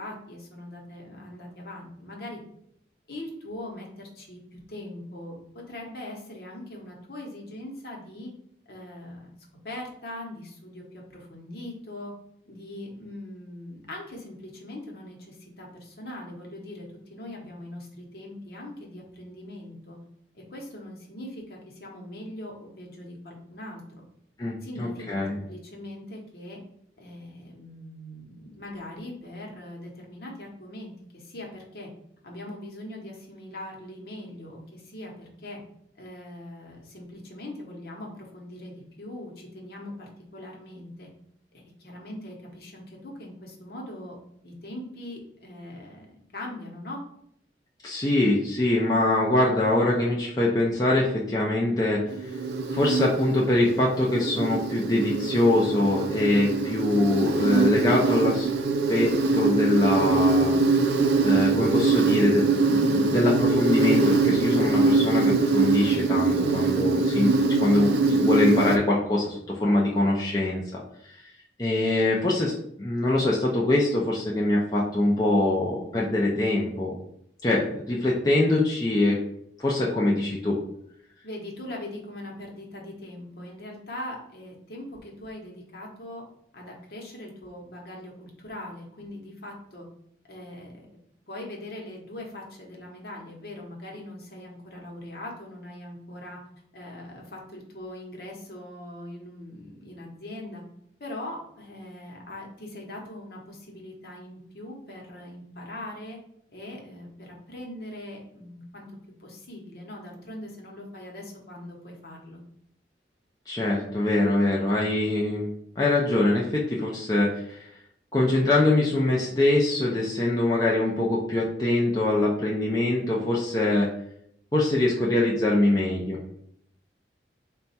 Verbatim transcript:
e sono andate andati avanti. Magari il tuo metterci più tempo potrebbe essere anche una tua esigenza di, ehm, scoperta, di studio più approfondito, di, mhmm, anche semplicemente una necessità personale. Voglio dire, tutti noi abbiamo i nostri tempi anche di apprendimento e questo non significa che siamo meglio o peggio di qualcun altro. Mh, Significa okay. semplicemente che, ehm, magari per determinati argomenti, che sia perché abbiamo bisogno di assimilarli meglio o che sia perché, ehm, semplicemente vogliamo approfondire di più, ci teniamo particolarmente, e chiaramente capisci anche tu che in questo modo i tempi, ehm, cambiano, no? Sì, sì, ma guarda, ora che mi ci fai pensare effettivamente, forse appunto per il fatto che sono più delizioso e più, ehm, legato all'aspetto della ehm, come posso dire, de mhmm, dell'approfondimento, perché s io sono una persona che approfondisce tanto quando si im quando si vuole imparare qualcosa sotto forma di conoscenza. Ehm, forse s non lo so, è stato questo forse che mi ha fatto un po' perdere tempo. Cioè, riflettendoci e forse è come dici tu. Vedi, tu la vedi come una perdita di tempo, in realtà è tempo che tu hai dedicato ad accrescere il tuo bagaglio culturale, quindi di fatto, ehm, puoi vedere le due facce della medaglia. È vero, magari non sei ancora laureato, non hai ancora, ehm, fatto il tuo ingresso in un in azienda, però, ehm, ha ti sei dato una possibilità in più per imparare e, ehm, per apprendere, mhmm, quanto più possibile, no, d'altronde se non lo fai adesso quando puoi farlo? Certo, vero, vero, hai hai ragione. In effetti forse concentrandomi su me stesso ed essendo magari un poco più attento all'apprendimento, forse forse riesco a realizzarmi meglio.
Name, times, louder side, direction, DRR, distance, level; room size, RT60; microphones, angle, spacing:
voice 1, 0.0-2.4 3.1-8.3 8.7-9.3 9.6-12.1 12.5-20.0 20.3-24.0 24.6-26.6 27.0-31.9 32.2-35.6 36.0-41.1 41.5-44.2 44.4-47.0 81.2-86.2 86.5-89.9 90.3-90.9 91.3-96.4 96.7-100.6 101.0-106.2 106.5-112.4, left 1 dB, 55° left, -1 dB, 1.0 m, -41 dB
voice 2, 24.4-25.4 47.8-52.3 52.7-58.5 58.9-60.6 61.2-70.6 71.1-71.2 71.6-77.0 77.4-79.2 79.6-80.6 113.5-115.5 115.8-117.7 118.1-123.9 124.5-126.2, left 1 dB, 20° left, -4 dB, 0.5 m, -23 dB
Insect, 52.1-68.8, right 3 dB, 70° right, 0.4 m, -23 dB
4.0 x 2.3 x 4.1 m, 0.70 s
head